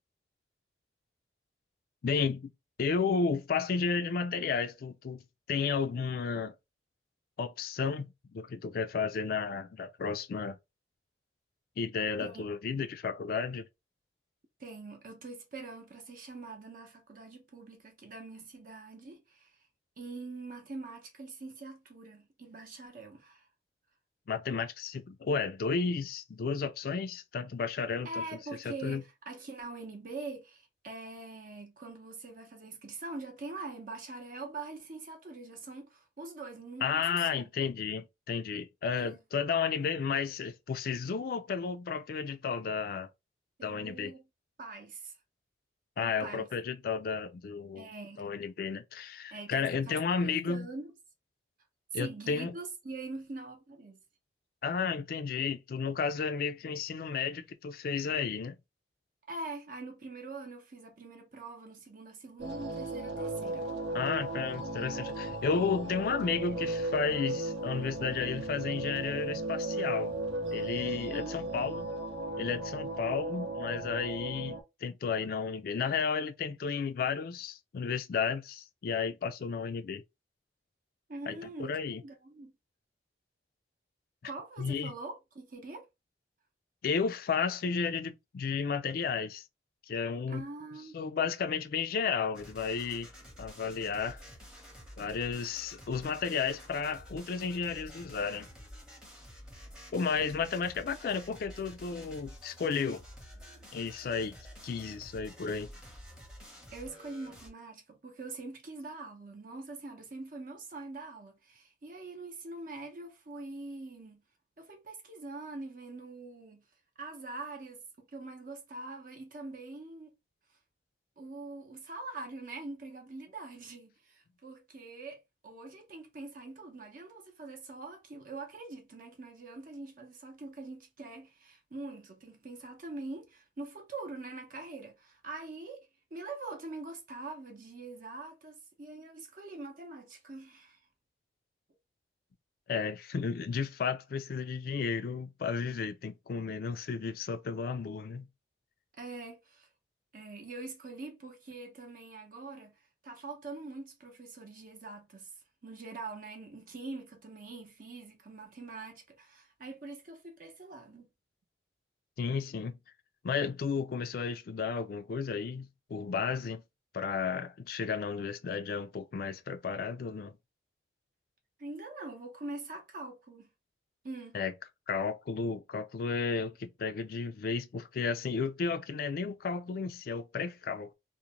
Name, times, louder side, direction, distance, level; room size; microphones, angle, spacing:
voice 1, 2.0-2.5 2.8-5.2 5.5-6.5 7.4-10.6 11.8-13.7 24.3-28.1 28.6-29.0 36.8-43.1 43.6-44.1 46.0-47.9 48.2-50.7 51.9-52.5 54.6-58.6 63.9-70.2 70.5-71.9 72.4-74.5 74.8-80.0 81.3-82.0 84.6-84.9 86.8-89.4 89.9-90.4 90.9-93.1 93.4-94.2 95.0-98.5 99.9-103.0 103.7-104.3 104.6-105.7 142.7-148.3 162.2-162.8 163.2-166.6 166.9-170.3 174.3-174.5 174.9-180.9, left 5 dB, 55° left, 0.3 m, -33 dB
voice 2, 14.6-19.6 20.0-23.5 28.0-37.5 38.9-39.2 43.6-44.3 44.6-45.1 46.0-46.5 47.7-48.2 49.3-50.9 51.9-54.0 56.6-56.7 59.3-63.7 71.1-71.5 81.1-82.6 84.2-85.9 90.3-91.0 106.7-114.2 114.6-116.6 117.0-120.1 121.2-140.8 148.9-149.7 150.1-152.7 153.0-155.3 155.6-161.1 171.6-173.5 174.0-174.4, right 3 dB, 50° right, 0.6 m, -44 dB
sound 1, 62.4-74.6, right 2 dB, 90° right, 0.7 m, -36 dB
sound 2, 92.3-107.5, equal, 5° right, 0.7 m, -50 dB
2.4 x 2.1 x 2.9 m
head